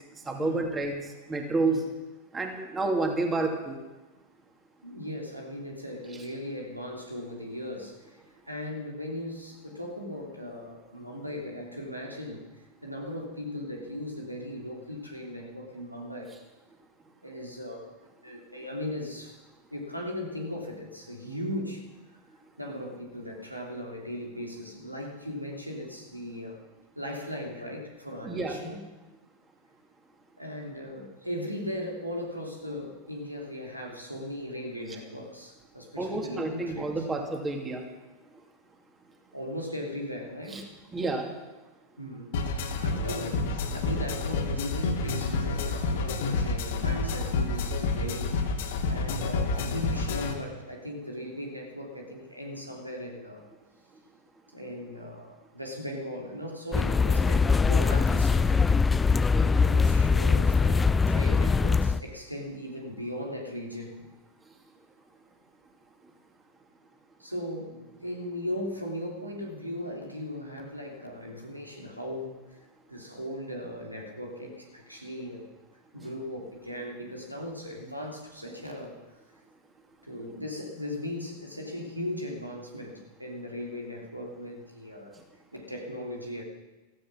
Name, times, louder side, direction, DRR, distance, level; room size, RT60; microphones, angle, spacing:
voice 1, 0.3-1.0 1.3-1.8 2.3-3.8 28.2-28.6 36.0-37.8 40.5-40.6 40.9-41.3 59.3-59.5, right 3 dB, 15° right, 2 dB, 2.6 m, -29 dB
voice 2, 4.8-8.2 8.4-16.3 17.2-17.9 18.2-19.4 19.7-21.8 22.6-26.6 26.9-28.8 30.4-37.1 39.3-40.7 42.0-42.4 42.8-43.5 43.7-48.4 48.9-53.4 54.5-58.6 59.6-64.1 67.2-72.4 72.9-75.5 75.9-78.9 80.0-85.2 85.5-86.4, left 1 dB, 90° right, -1 dB, 3.0 m, -38 dB
sound 1, 42.3-50.3, left 3 dB, 55° left, 2.3 m, -29 dB
dubai goldmarket, 56.7-62.0, left 4 dB, 15° left, 0.5 m, -22 dB
15.5 x 15.0 x 6.2 m, 1.2 s
figure-of-eight pair, 90°, 0 cm